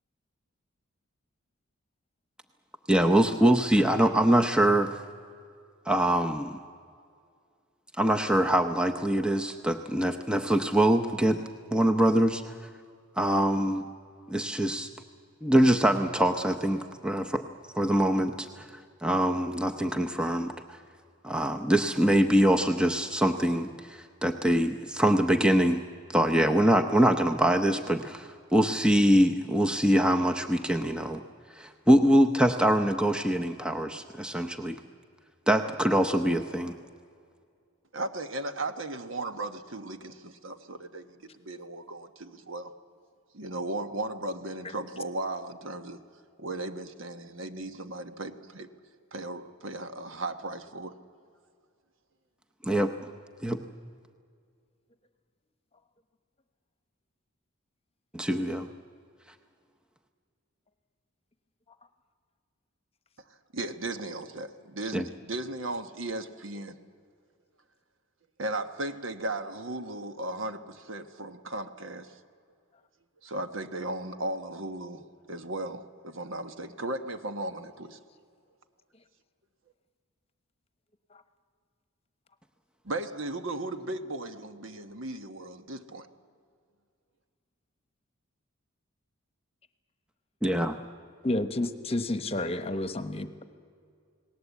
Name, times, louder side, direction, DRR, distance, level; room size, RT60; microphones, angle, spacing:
voice 1, 2.9-5.0 5.9-6.6 8.0-11.4 11.7-12.5 13.2-13.8 14.3-14.9 15.4-17.4 17.7-20.8 21.2-25.8 26.1-31.2 31.5-34.8 35.5-36.8 52.6-53.1 53.4-53.6 58.1-58.7 64.9-65.1 90.4-90.8, right 1 dB, 5° right, 5 dB, 0.7 m, -24 dB
voice 2, 37.9-42.7 43.3-46.0 46.4-48.7 49.1-50.9 63.5-66.8 68.4-72.1 73.2-78.0 82.8-86.1, right 2 dB, 65° right, 9 dB, 1.2 m, -36 dB
voice 3, 91.2-93.4, left 1 dB, 30° left, 10 dB, 1.1 m, -30 dB
29.5 x 19.0 x 8.3 m, 2.2 s
head